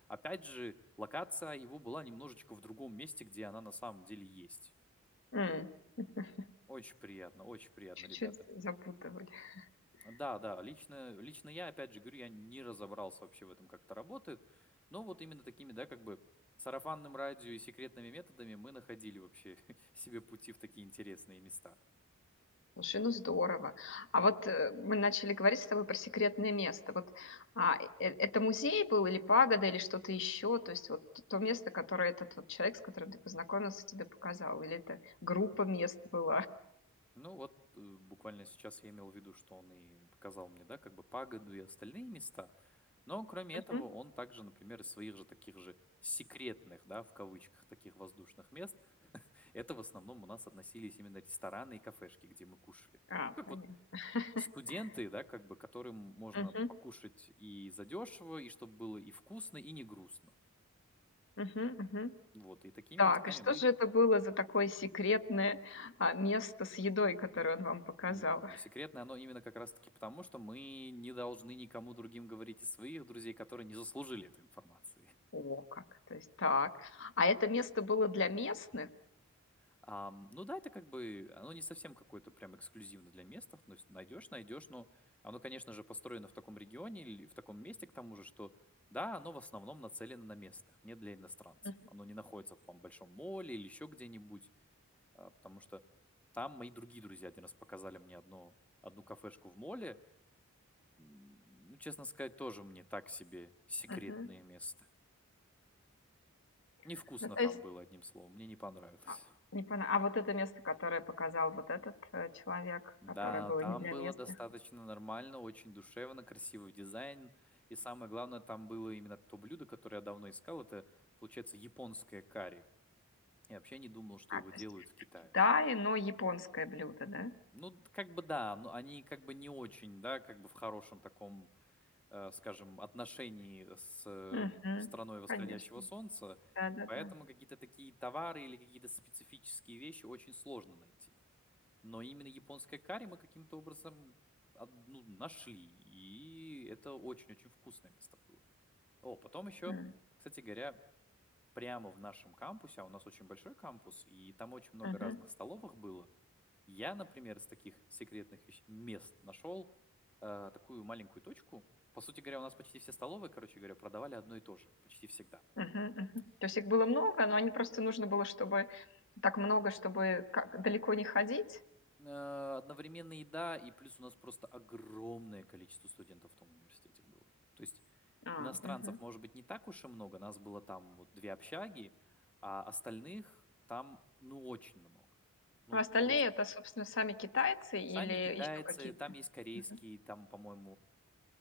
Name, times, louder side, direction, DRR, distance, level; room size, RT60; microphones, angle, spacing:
voice 1, 0.1-4.7 6.7-8.3 10.0-16.2 16.6-21.7 24.2-24.3 37.1-42.8 43.1-45.8 46.0-52.9 53.3-53.6 54.4-56.5 56.8-60.2 62.3-63.6 68.1-69.7 70.0-75.1 79.8-84.9 85.2-88.5 88.9-91.6 91.9-94.5 95.1-95.8 96.3-98.5 98.8-100.0 101.0-104.7 106.8-109.3 113.0-120.8 121.2-122.6 123.5-125.4 127.5-131.5 132.1-134.6 134.9-136.4 136.9-141.1 141.8-144.1 144.5-148.0 149.0-149.8 150.2-150.8 151.5-156.1 156.7-159.7 160.2-161.6 161.9-165.4 172.0-176.8 177.1-177.2 177.6-177.7 178.4-181.9 182.4-183.4 183.7-185.0 185.7-186.2 187.9-190.8, left 1 dB, 5° left, 9 dB, 1.1 m, -47 dB
voice 2, 5.3-5.7 6.0-6.5 8.0-9.6 10.0-10.2 22.8-31.0 31.3-36.5 43.7-43.8 53.1-53.6 53.9-54.5 56.3-56.7 61.4-62.1 63.0-68.7 75.3-75.8 76.1-78.9 91.6-91.8 103.9-104.3 107.2-107.6 109.1-109.2 109.5-114.1 124.3-124.6 125.3-127.3 134.3-134.9 135.3-135.9 136.6-137.1 149.7-149.9 154.8-155.2 165.6-168.8 169.2-171.6 178.3-179.0 185.7-188.5, left 3 dB, 55° left, 11 dB, 1.4 m, -34 dB
29.0 x 22.0 x 9.3 m, 0.81 s
head